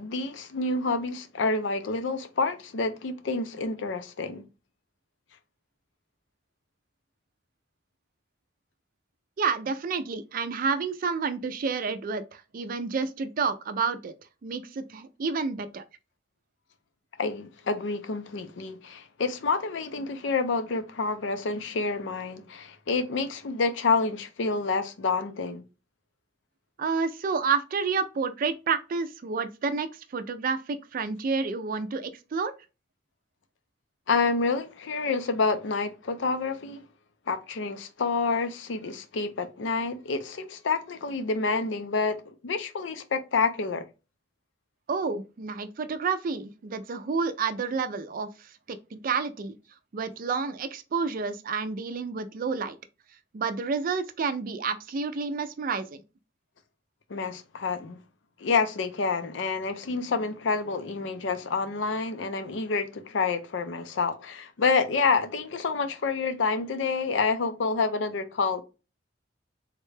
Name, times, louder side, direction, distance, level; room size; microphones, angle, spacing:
voice 1, 0.0-4.4 17.2-25.6 34.1-36.8 37.3-42.2 42.4-43.8 57.1-58.0 58.4-68.6, left 4 dB, 75° left, 0.5 m, -28 dB
voice 2, 9.4-14.1 14.4-15.8 26.8-32.5 44.9-48.3 48.7-49.6 49.9-52.8 53.3-56.0, right 5 dB, 50° right, 0.4 m, -29 dB
3.6 x 2.1 x 3.2 m
head